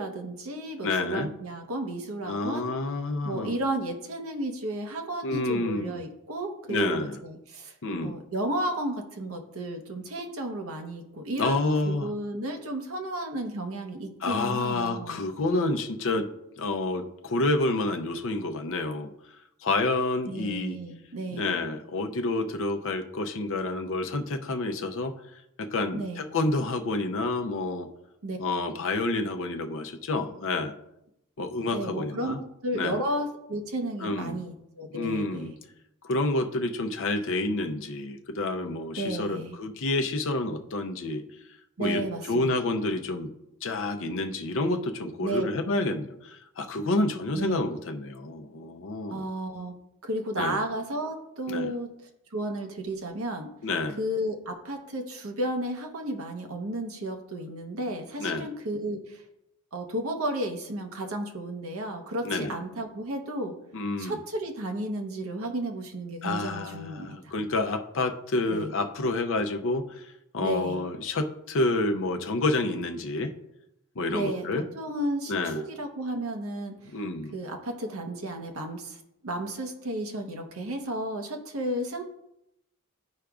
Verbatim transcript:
라든지 뭐 네네. 주간야간, 미술학원 뭐 아. 이런 예체능 위주의 학원이 좀 몰려 음. 있고 그리고 네. 이제 뭐 음. 영어 학원 같은 것들 좀 체인적으로 많이 있고 이런 아. 부분을 좀 선호하는 경향이 있기는 아 해요. 그거는 진짜 어 고려해 볼 만한 요소인 것 같네요. 과연 이 네. 네. 예 '어디로 들어갈 것인가.'라는 걸 선택함에 있어서 약간 네. 태권도 학원이나 뭐 네. 어 바이올린 학원이라고 하셨죠? 예. 뭐 음악 네. 뭐 그런 학원이나. 것들 네. 여러 예체능이 음. 많이 있죠. 음. 네네. 그런 것들이 좀 잘 돼 있는지 그다음에 뭐 시설은 네. 거기에 시설은 어떤지 뭐 네. 이 좋은 맞습니다. 학원들이 좀 쫙 있는지 이런 것도 좀 네. 고려를 해 봐야겠네요. 아 그거는 전혀 네. 생각을 못 했네요. 어. 어 그리고 네. 나아가서 네. 또 조언을 드리자면 네. 그 아파트 주변에 학원이 많이 없는 지역도 있는데 네. 사실은 그 어 도보거리에 있으면 가장 좋은데요. 그렇지 네네. 않다고 해도 음. 셔틀이 다니는지를 확인해 보시는 게 굉장히 아. 중요합니다. 그러니까 아파트 네. 앞으로 해 가지고 네. 어 셔틀 뭐 정거장이 있는지 뭐 이런 네. 것들. 보통은 네. 신축이라고 하면은 음. 그 아파트 단지 안에 맘스 맘스 스테이션 이렇게 해서 셔틀 승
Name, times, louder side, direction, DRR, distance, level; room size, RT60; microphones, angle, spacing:
voice 1, 0.0-2.7 3.2-7.7 8.0-15.2 20.3-21.6 25.9-26.2 28.2-28.4 31.7-32.4 32.6-35.5 39.0-39.6 41.8-42.5 45.2-45.5 47.3-47.6 49.1-49.7 50.0-53.5 54.0-59.2 59.7-63.5 64.0-67.3 68.5-68.7 70.4-70.8 74.1-74.5 74.7-77.0 77.3-82.0, right 1 dB, 70° right, 3 dB, 0.8 m, -33 dB
voice 2, 0.8-1.3 2.2-3.6 5.2-6.0 6.7-7.2 7.8-8.2 11.4-12.1 14.2-16.3 16.6-19.1 19.6-20.8 21.3-25.2 25.6-27.9 28.4-30.7 31.4-32.4 32.7-33.0 34.0-34.4 34.9-35.5 36.0-41.2 41.8-43.3 43.6-49.3 50.4-50.6 51.5-51.7 53.6-54.0 58.2-58.5 62.2-62.6 63.7-64.2 66.2-70.0 70.3-73.3 74.0-74.6 75.3-75.6 76.9-77.4, left 2 dB, 60° left, 6 dB, 0.6 m, -29 dB
11.5 x 4.9 x 2.3 m, 0.83 s
head